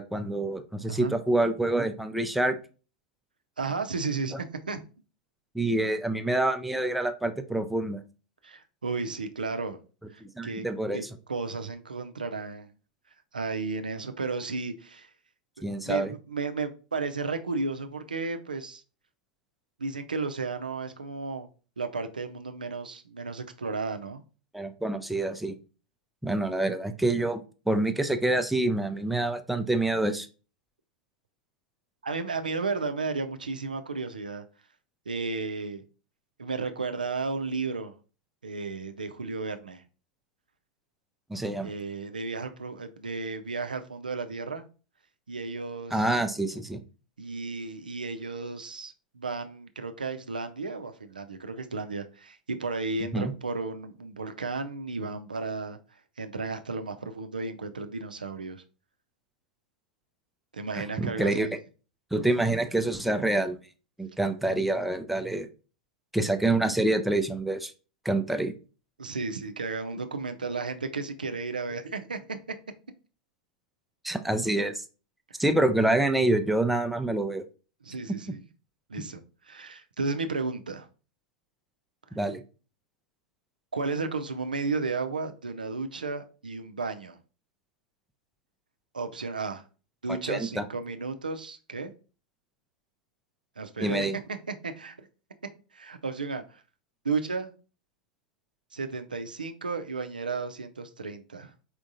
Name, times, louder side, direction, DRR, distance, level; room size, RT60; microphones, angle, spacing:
voice 1, 0.0-2.6 5.5-8.0 10.2-11.1 15.6-16.1 24.5-25.6 26.2-27.4 27.7-30.3 41.3-41.7 45.9-46.8 53.1-53.3 60.8-61.5 62.1-63.6 64.0-65.5 66.1-67.7 68.0-68.5 74.0-74.8 75.4-77.4 82.2-82.4 90.1-90.7 93.8-94.2, right 2 dB, ahead, 7 dB, 0.4 m, -27 dB
voice 2, 0.8-1.2 3.6-4.8 8.4-9.8 10.1-10.7 10.9-12.7 13.3-15.1 15.8-18.8 19.8-21.5 21.8-24.2 32.0-34.4 35.1-35.8 36.4-37.9 38.4-39.8 41.6-44.7 45.3-46.2 47.2-55.8 56.2-58.6 60.5-61.6 69.0-72.4 77.8-78.4 78.9-80.9 83.7-87.2 88.9-89.6 90.0-91.9 93.6-95.1 95.7-96.6 97.0-97.5 98.7-101.5, right 4 dB, 85° right, 8 dB, 0.4 m, -33 dB
4.3 x 3.5 x 2.6 m, 0.36 s
figure-of-eight pair, 95°, 5 cm